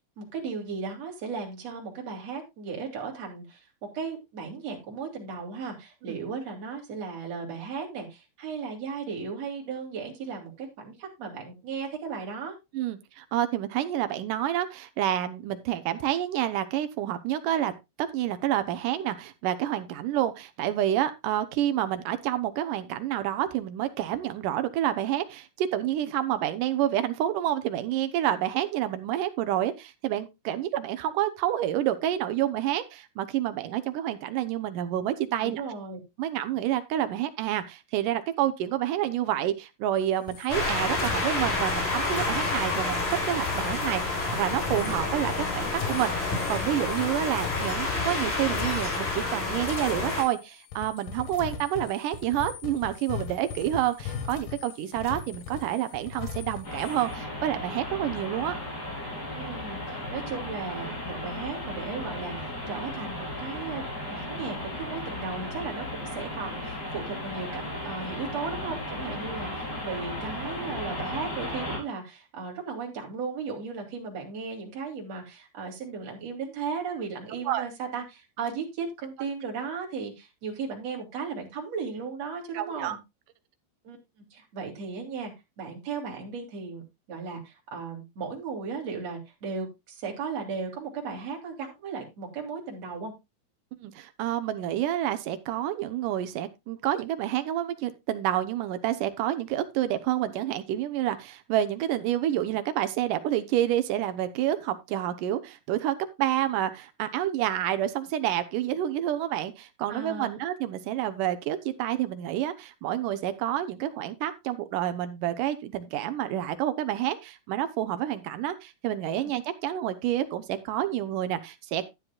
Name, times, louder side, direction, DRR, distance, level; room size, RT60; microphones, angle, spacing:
voice 1, 0.2-3.7 3.9-12.5 35.4-36.0 59.3-83.0 83.8-84.0 84.3-85.3 85.6-86.8 87.1-93.1 109.9-110.4 119.2-119.3, right 5 dB, 40° right, 0 dB, 3.9 m, -36 dB
voice 2, 12.7-17.7 18.0-35.6 36.2-58.6 77.5-77.7 82.5-83.0 93.8-121.9, right 12 dB, 80° right, 10 dB, 1.9 m, -28 dB
sound 1, 40.0-48.2 48.5-49.4 49.6-57.2, left 6 dB, 70° left, 3.8 m, -40 dB
sound 2, 40.5-50.2, left 3 dB, 50° left, 7.2 m, -29 dB
sound 3, 56.6-71.8, left 1 dB, 20° left, 4.5 m, -35 dB
12.5 x 10.5 x 2.3 m, 0.22 s
omnidirectional pair, 5.0 m